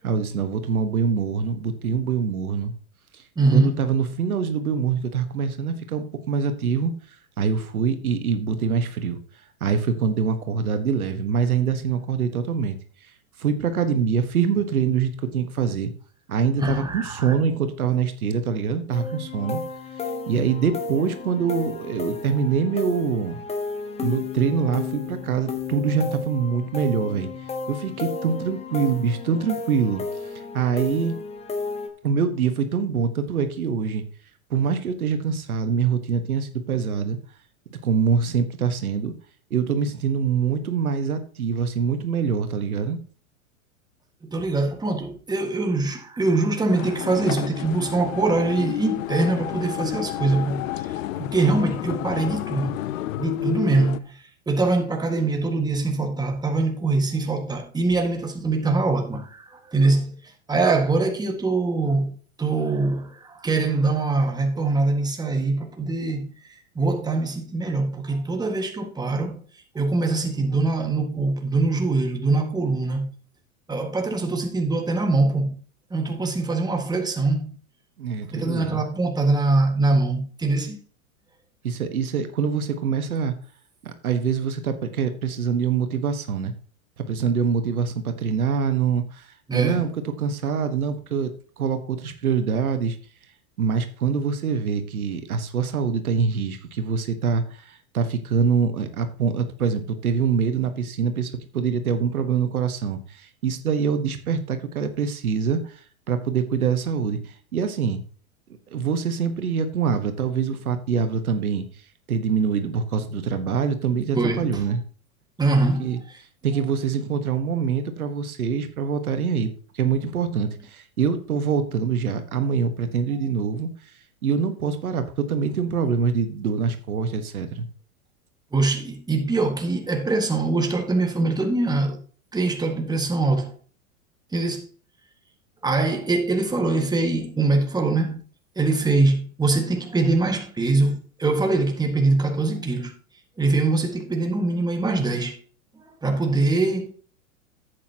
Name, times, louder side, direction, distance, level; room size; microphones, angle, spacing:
voice 1, 0.0-2.7 3.1-3.2 3.5-6.9 7.4-9.2 9.6-12.8 13.4-15.9 16.3-19.6 20.3-23.4 24.0-27.3 27.7-30.0 30.3-31.2 32.0-34.0 34.5-37.2 37.8-39.1 39.5-43.0 78.0-78.8 81.6-83.3 83.8-86.5 87.0-93.0 93.6-108.0 108.7-111.7 112.1-114.8 115.8-116.0 116.4-123.7 124.2-127.7, right 6 dB, 85° right, 1.5 m, -24 dB
voice 2, 3.4-3.8 16.6-17.3 44.2-50.9 51.2-52.8 53.2-66.3 66.8-69.4 69.7-73.1 73.7-75.6 75.9-77.6 78.3-80.8 89.5-89.9 114.1-114.6 115.4-116.2 128.5-132.0 132.3-133.5 134.3-134.7 135.6-138.2 138.6-142.9 143.4-145.4 146.0-146.9, right 3 dB, 10° right, 1.7 m, -23 dB
sound 1, 18.9-31.9, left 4 dB, 15° left, 1.3 m, -33 dB
sound 2, 46.7-54.0, left 13 dB, 65° left, 0.7 m, -30 dB
10.5 x 8.4 x 2.9 m
hypercardioid pair, 110°, 42 cm